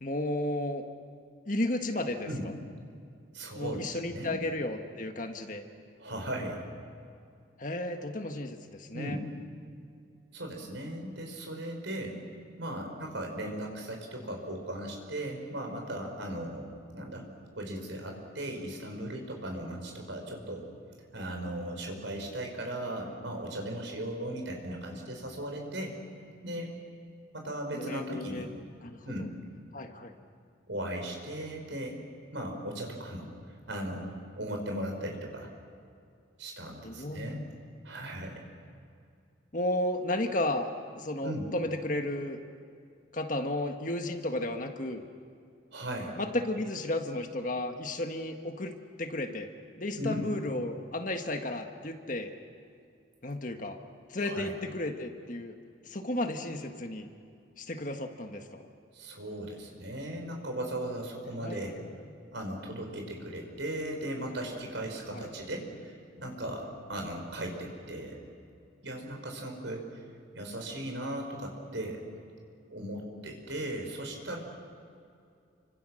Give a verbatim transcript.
もう、入り口までですか？うん。もう一そうで緒に行ってあすね。げるよっていう感じで。はい。へえ、とても親切ですね。うん。そうですね。で、それで、まあ、なんか連絡先とか交換して、まあ、また、あの、なんだ、後日会って、イスタンブールとかの街とかちょっと、あの、紹介したいから、まあ、お茶でもしようみたいな感じで誘われて、で、また別な時に、へえ、なるほど。うん、はいはい。お会いして、で、まあ、お茶とかも、あの、おごってもらったりとかしたんでおお。すね。はい。もう何か、その、うん。泊めてくれる方の友人とかではなく、はい。全く見ず知らずの人が一緒に送ってくれて、で、イスタンブーうん。ルを案内したいからって言って、なんというか、連れて行っはい。てくれてっていう、そこまで親切にしてくださったんですか？そうですね。なんかわざわざそこまで、へえ。あの、届けてくれて、で、また引き返すはい。形で、なんか、あの、帰ってって、いや、なんかすごく優しいなとかって思ってて、そした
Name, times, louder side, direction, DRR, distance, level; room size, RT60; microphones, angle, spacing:
voice 1, 0.0-0.8 1.4-2.3 3.6-5.6 7.6-9.2 13.4-13.5 27.7-28.5 28.8-29.0 29.7-30.1 36.8-37.5 39.5-40.7 41.0-42.4 43.1-45.0 46.2-49.5 49.8-52.3 53.2-53.8 54.1-55.5 55.8-57.1 57.6-58.6 61.4-61.9 65.1-65.3, left 1 dB, 40° left, 5 dB, 1.6 m, -33 dB
voice 2, 3.3-4.4 6.0-6.6 8.9-9.2 10.3-12.2 12.6-17.2 17.6-20.7 21.1-26.0 26.4-26.7 27.3-28.5 29.1-29.3 30.7-32.0 32.3-35.5 36.4-37.4 37.8-38.4 41.2-41.5 45.7-46.1 50.0-50.3 54.2-54.5 58.9-61.8 62.3-68.2 68.8-69.9 70.3-72.0 72.7-74.4, right 1 dB, 70° right, 2 dB, 5.4 m, -37 dB
29.5 x 25.5 x 6.5 m, 2.4 s
head